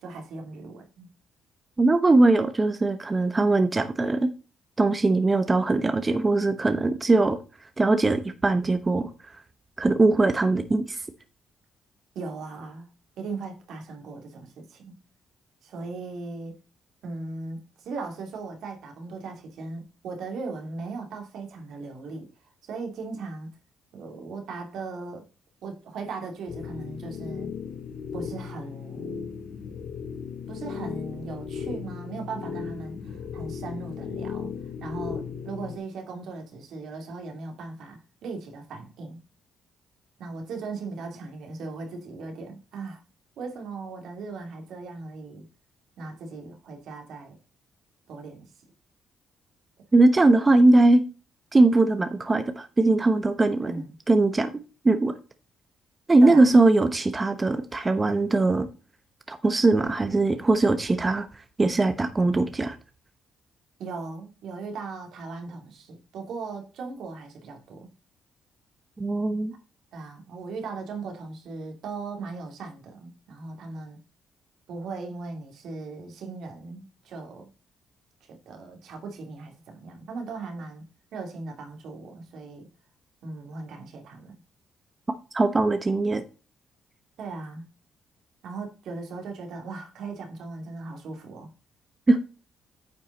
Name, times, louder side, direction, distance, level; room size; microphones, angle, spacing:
voice 1, 0.0-1.1 12.1-12.9 13.2-15.0 15.6-16.6 17.0-23.5 23.9-25.2 25.6-27.5 28.1-29.3 30.5-34.5 34.8-39.2 40.2-43.0 43.4-45.4 46.0-47.3 48.1-48.5 53.6-53.9 56.2-56.6 63.8-67.9 69.9-74.0 74.7-77.5 78.3-80.9 81.1-82.7 83.2-84.4 87.2-87.7 88.4-91.5 92.1-92.2, right 3 dB, 75° right, 2.7 m, -38 dB
voice 2, 1.8-4.3 4.8-7.4 7.8-9.1 9.8-11.0 49.9-51.0 51.5-53.7 54.1-54.5 54.8-55.1 56.1-58.7 59.3-61.3 61.6-62.8 69.0-69.5 85.3-86.2 92.1-92.2, right 2 dB, 25° right, 0.9 m, -20 dB
sound 1, 26.5-35.8, left 6 dB, 70° left, 1.6 m, -36 dB
9.3 x 5.4 x 4.0 m
cardioid pair, 90°, 0 cm